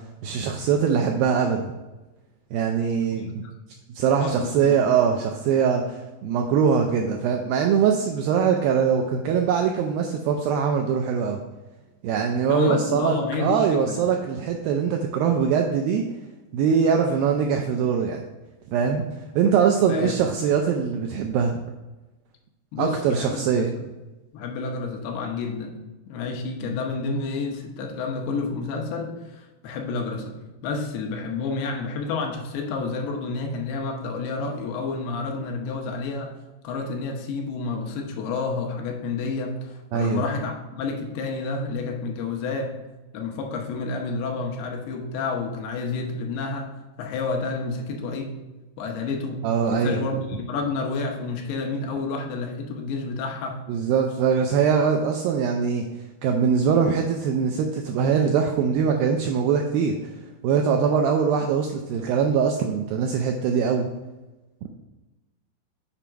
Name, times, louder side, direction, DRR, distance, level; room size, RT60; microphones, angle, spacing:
voice 1, 0.2-1.7 2.5-3.4 3.9-11.4 12.0-16.0 16.5-18.2 18.7-19.1 19.4-21.6 22.8-23.7 26.6-26.8 39.9-40.2 49.4-50.0 53.7-55.8 56.2-59.9 60.4-63.9, right 7 dB, 85° right, 3 dB, 2.1 m, -22 dB
voice 2, 3.1-3.5 4.2-4.8 12.5-14.0 19.9-20.2 22.7-23.6 24.3-25.7 26.1-30.3 30.6-36.3 36.6-42.7 43.1-46.7 47.0-48.3 48.8-49.4 49.7-53.6, left 4 dB, 80° left, 2 dB, 2.9 m, -29 dB
7.2 x 5.1 x 4.5 m, 1.1 s
omnidirectional pair, 4.8 m